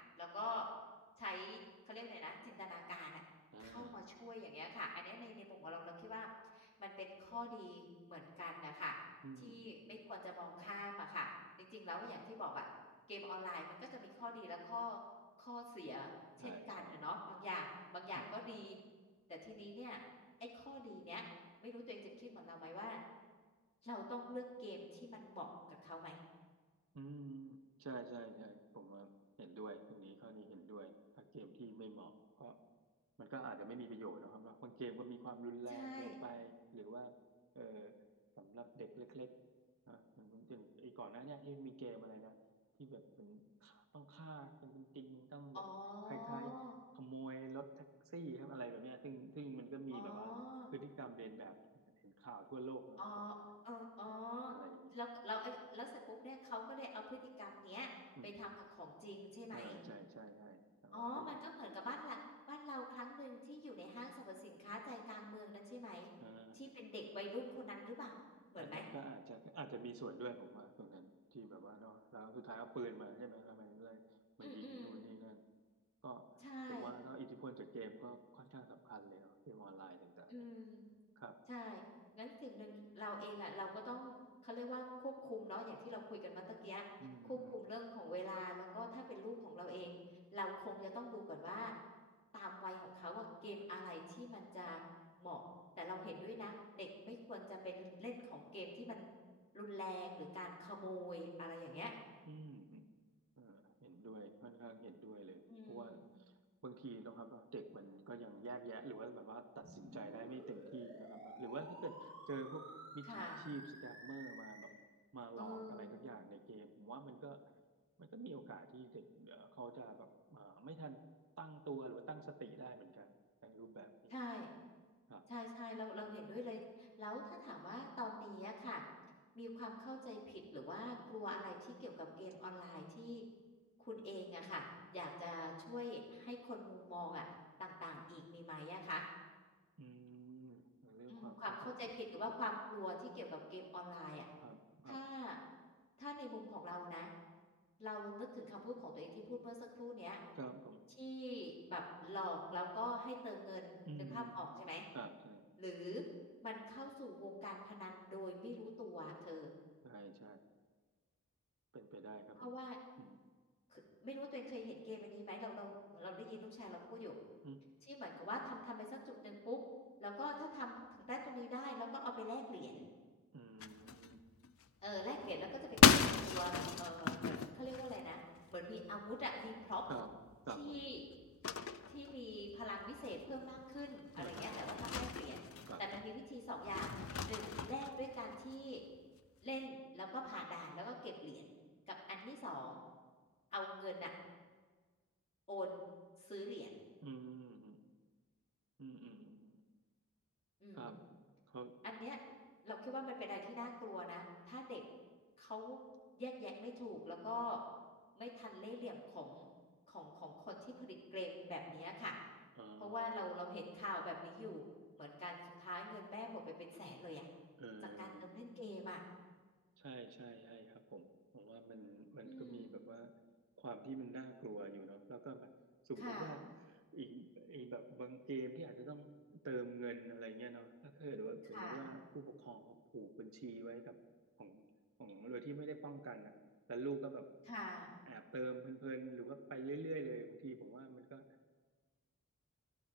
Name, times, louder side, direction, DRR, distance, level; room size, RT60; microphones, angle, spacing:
voice 1, 0.2-0.6 1.2-1.6 1.9-3.2 3.6-6.3 6.5-8.9 9.4-11.3 11.6-12.6 13.1-15.0 15.4-16.1 16.4-18.8 19.3-20.0 20.5-21.2 21.6-23.0 23.8-25.5 25.8-26.2 35.7-36.1 45.5-46.7 49.9-50.7 53.0-53.3 53.6-54.5 54.9-57.9 58.2-59.8 60.9-62.2 62.5-66.1 66.5-68.1 68.5-68.8 74.4-75.0 76.4-76.9 80.3-80.8 81.5-81.8 82.1-84.2 84.4-86.8 87.2-90.0 90.3-91.7 92.3-94.8 95.2-95.4 95.8-99.1 99.5-101.9 105.5-106.0 113.1-113.4 115.4-115.9 124.1-124.5 125.3-128.8 129.3-133.2 133.8-134.6 134.9-137.2 137.6-139.0 141.1-144.2 144.9-145.3 146.0-147.1 147.8-150.2 151.0-154.8 155.6-156.0 156.4-159.5 162.4-162.8 163.7-167.1 167.9-169.6 170.0-172.9 174.8-178.2 178.5-179.8 180.6-181.0 181.9-186.9 187.3-188.8 189.4-191.5 191.9-192.8 193.5-194.1 195.5-195.8 196.2-196.8 200.6-200.9 201.8-202.2 202.6-204.8 205.4-205.8 206.2-207.6 208.1-209.5 209.9-212.1 212.8-214.6 215.0-217.2 218.0-219.0 222.2-222.7 226.0-226.3 231.5-231.8 237.5-237.9, left 1 dB, 30° left, -2 dB, 2.8 m, -46 dB
voice 2, 3.5-4.0 9.2-9.8 16.4-17.0 18.1-18.3 26.9-29.1 29.4-32.6 33.2-37.1 37.5-37.9 38.3-39.3 39.9-42.3 42.8-45.6 46.1-46.5 46.9-50.3 50.7-53.2 54.5-54.9 58.2-58.4 59.5-61.3 66.2-66.6 68.6-75.4 76.0-76.2 76.7-80.5 81.2-81.4 87.0-87.6 102.3-102.8 103.4-106.0 106.6-112.7 112.9-114.7 115.1-117.4 118.0-121.0 121.4-123.1 123.4-124.2 125.1-125.2 139.8-141.7 142.3-142.4 144.4-145.0 150.3-150.8 153.9-154.5 154.9-155.4 159.8-160.4 161.7-162.6 163.0-163.2 167.4-167.6 173.3-174.2 179.9-180.1 180.5-180.8 184.2-184.8 185.7-185.8 197.0-197.8 198.8-199.6 200.7-201.0 201.5-201.7 212.6-213.3 217.6-218.2 219.8-223.1 223.6-225.5 225.9-234.0 234.4-234.6 235.0-236.3 236.7-237.3 238.1-241.2, right 3 dB, 75° right, 5 dB, 0.9 m, -49 dB
sound 1, 109.6-114.6, right 1 dB, 25° right, 6.4 m, -54 dB
sound 2, 173.6-174.6 174.9-178.5 179.0-179.1 179.4-179.5 179.8-186.1 186.6-188.5, left 6 dB, 70° left, 0.6 m, -36 dB
28.0 x 12.0 x 3.7 m, 1.4 s
head